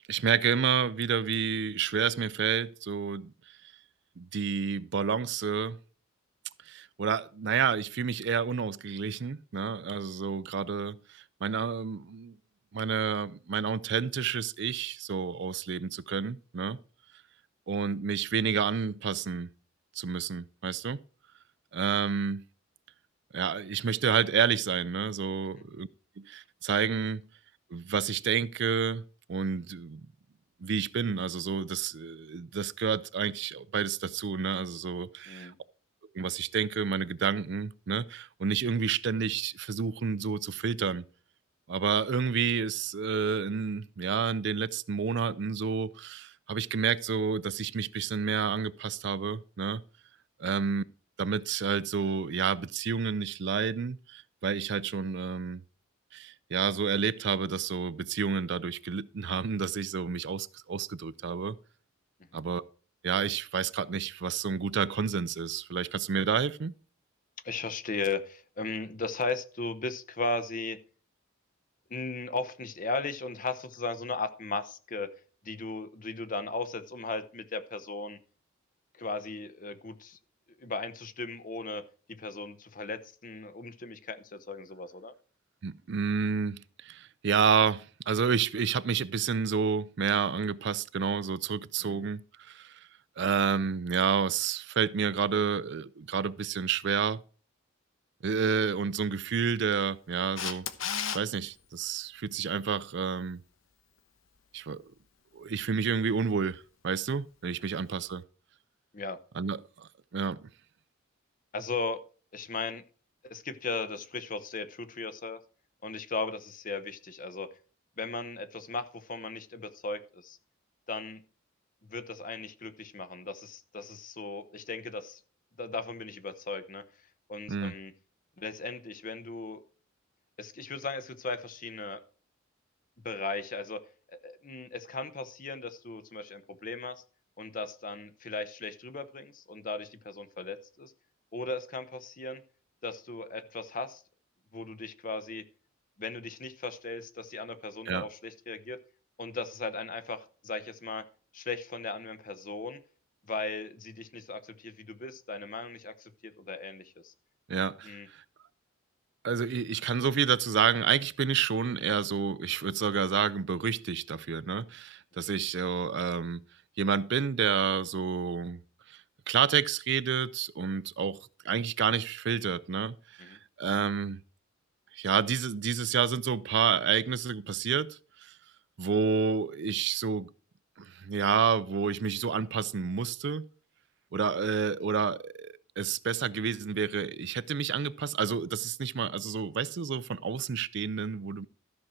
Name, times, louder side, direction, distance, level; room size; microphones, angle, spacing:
voice 1, 0.1-3.3 4.2-5.8 6.7-12.3 12.7-16.8 17.7-19.5 20.0-21.0 21.7-22.4 23.3-25.9 26.2-27.3 27.7-29.0 29.3-30.0 30.6-35.5 36.1-41.0 41.7-49.8 50.4-50.8 51.2-55.6 56.1-61.6 62.3-62.6 63.0-66.7 85.6-92.7 93.2-97.2 98.2-100.7 101.1-103.4 104.5-104.8 105.3-108.2 109.4-110.4 127.5-127.7 147.9-148.0 157.5-158.0 159.2-166.4 166.8-168.6 168.9-169.0 169.3-171.2 171.4-174.2 174.9-178.3 178.8-180.3 180.8-183.5 184.1-191.5, right 6 dB, 60° right, 0.4 m, -29 dB
voice 2, 67.4-70.8 71.9-75.1 75.4-78.2 78.9-80.2 80.6-81.8 82.1-85.1 91.8-92.0 107.6-107.8 108.9-109.2 111.5-112.0 112.3-112.8 113.2-115.4 115.8-117.5 118.0-120.4 120.9-121.2 121.9-125.2 125.6-126.8 127.3-127.9 128.4-129.6 130.4-132.0 133.0-133.8 134.1-137.0 137.4-140.9 141.3-142.4 142.8-144.0 144.5-145.4 146.0-148.8 149.2-151.0 151.3-152.8 153.3-157.1 157.8-158.1 173.2-173.4, left 3 dB, 40° left, 0.8 m, -37 dB
Camera, 100.4-101.2 107.9-108.0, left 8 dB, 85° left, 1.0 m, -32 dB
13.5 x 6.3 x 4.4 m
head